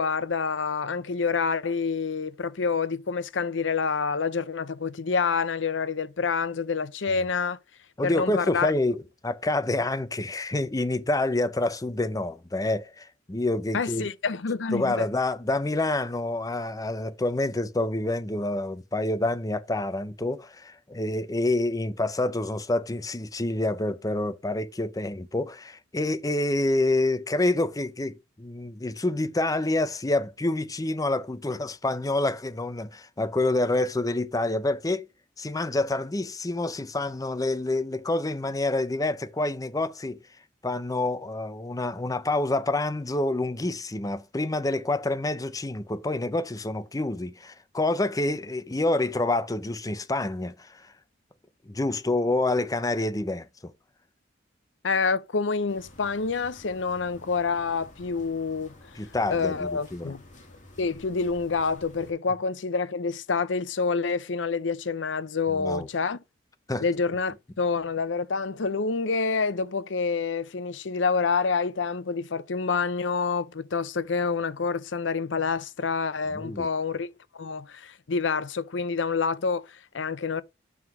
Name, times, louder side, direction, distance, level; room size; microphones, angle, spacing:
voice 1, 0.0-7.6 8.0-8.7 13.7-15.1 54.8-58.7 59.3-60.2 60.8-66.2 66.8-77.1 77.3-80.4, left 5 dB, 80° left, 0.7 m, -27 dB
voice 2, 8.0-14.1 14.7-35.1 35.4-40.2 40.6-50.9 51.7-53.5 59.0-60.1 65.5-65.9 66.7-66.8 76.3-76.7, left 2 dB, 20° left, 0.6 m, -27 dB
sound 1, 55.7-62.1, left 1 dB, 45° left, 2.3 m, -51 dB
5.8 x 4.7 x 5.9 m
head